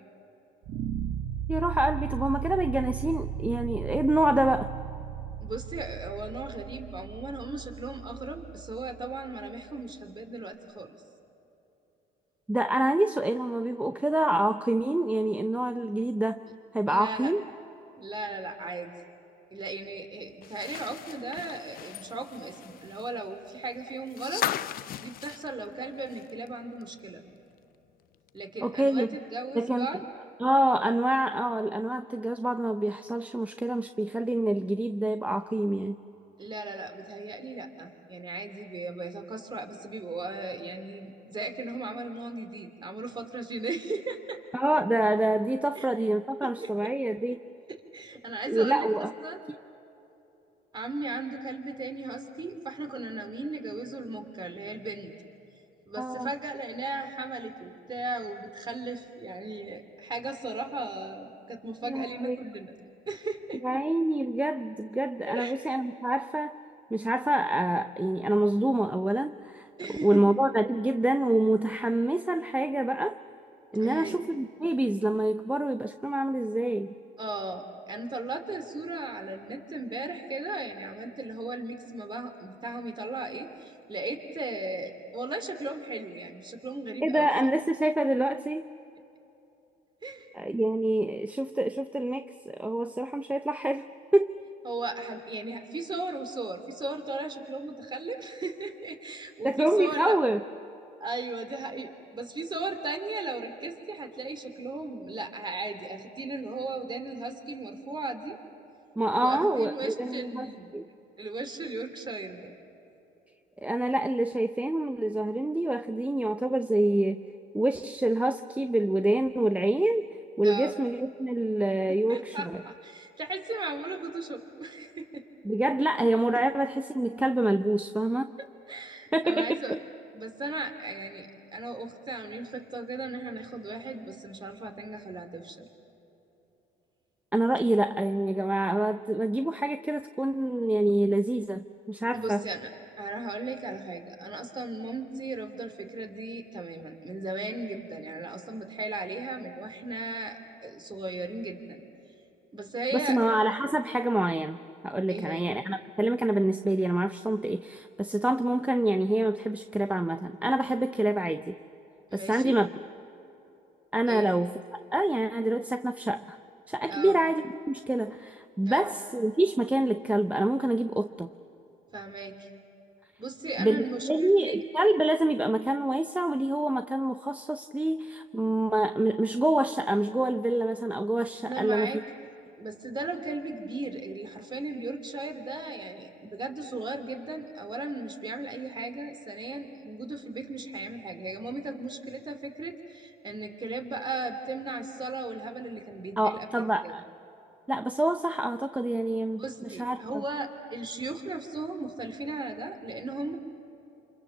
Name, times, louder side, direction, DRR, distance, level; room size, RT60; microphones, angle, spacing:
sound 1, 0.6-9.8, right 9 dB, 80° right, 1.1 m, -36 dB
voice 1, 1.5-4.7 12.5-16.4 16.7-17.4 28.6-29.1 29.5-29.9 30.4-35.9 44.5-47.4 48.5-49.1 56.0-56.3 61.9-62.4 63.6-66.5 66.9-73.2 73.7-76.9 87.0-88.6 90.3-93.9 94.1-94.3 99.4-100.4 109.0-110.8 113.6-117.3 117.5-120.1 120.4-122.6 125.4-128.3 129.1-129.8 137.3-142.4 152.9-154.6 154.8-161.5 162.1-162.7 163.9-166.4 166.7-171.3 173.6-181.9 196.2-197.0 197.7-199.4 199.8-200.2, right 1 dB, 10° right, 8 dB, 0.6 m, -27 dB
voice 2, 5.4-10.9 16.9-17.3 18.0-18.9 19.5-24.4 25.0-27.2 28.3-30.1 36.4-44.4 45.7-45.9 46.4-46.7 47.9-49.4 50.7-55.1 55.9-62.7 63.1-63.8 65.3-65.6 69.8-70.2 73.7-74.3 77.2-87.3 90.0-90.3 94.6-100.2 101.0-108.4 109.1-110.7 111.2-112.5 120.4-120.8 121.9-125.2 126.3-126.4 128.7-129.8 130.1-131.3 131.5-135.7 142.1-142.7 143.0-151.8 152.5-153.2 155.1-155.5 162.1-162.5 164.1-164.3 166.9-167.2 168.6-168.9 171.9-172.5 173.2-174.6 181.4-182.0 182.6-196.5 196.8-197.0 199.4-203.4, right 3 dB, 25° right, 6 dB, 2.9 m, -36 dB
sound 2, 20.4-26.5 26.8-26.9 28.3-28.4, left 12 dB, 60° left, 0.6 m, -37 dB
28.5 x 27.0 x 7.3 m, 3.0 s
cardioid pair, 110°, 17 cm